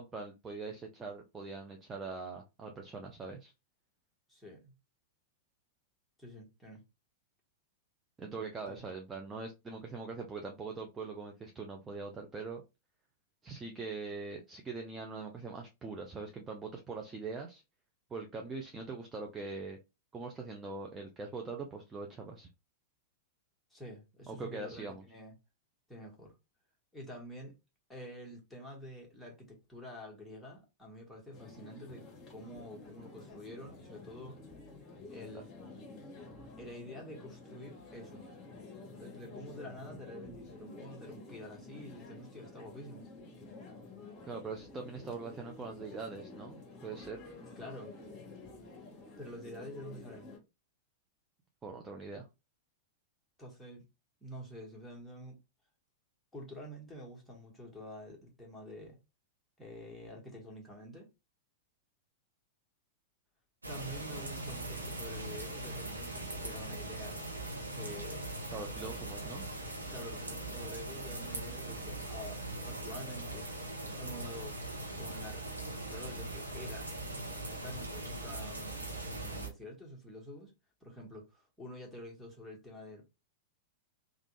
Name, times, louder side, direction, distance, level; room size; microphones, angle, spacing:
voice 1, 0.0-3.5 8.2-12.6 13.4-17.6 18.1-19.8 20.1-22.5 24.3-25.0 35.3-35.4 44.2-47.2 51.6-52.3 68.5-69.5, right 4 dB, 15° right, 0.6 m, -42 dB
voice 2, 4.3-4.7 6.2-6.8 8.7-8.8 23.7-25.3 25.9-26.3 26.9-27.5 27.9-32.0 32.3-34.4 35.1-35.5 36.6-38.2 39.0-43.0 47.6-47.9 49.2-50.3 53.4-53.8 54.2-55.4 56.3-59.0 59.6-61.1 63.7-67.3 67.7-68.3 69.9-73.5 74.0-74.6 75.0-76.9 77.5-80.5 80.8-83.0, left 1 dB, 5° left, 1.6 m, -48 dB
sound 1, 31.3-50.4, left 3 dB, 25° left, 1.3 m, -50 dB
sound 2, 63.6-79.5, right 2 dB, 80° right, 0.9 m, -41 dB
3.4 x 2.5 x 3.1 m
figure-of-eight pair, 95°, 0 cm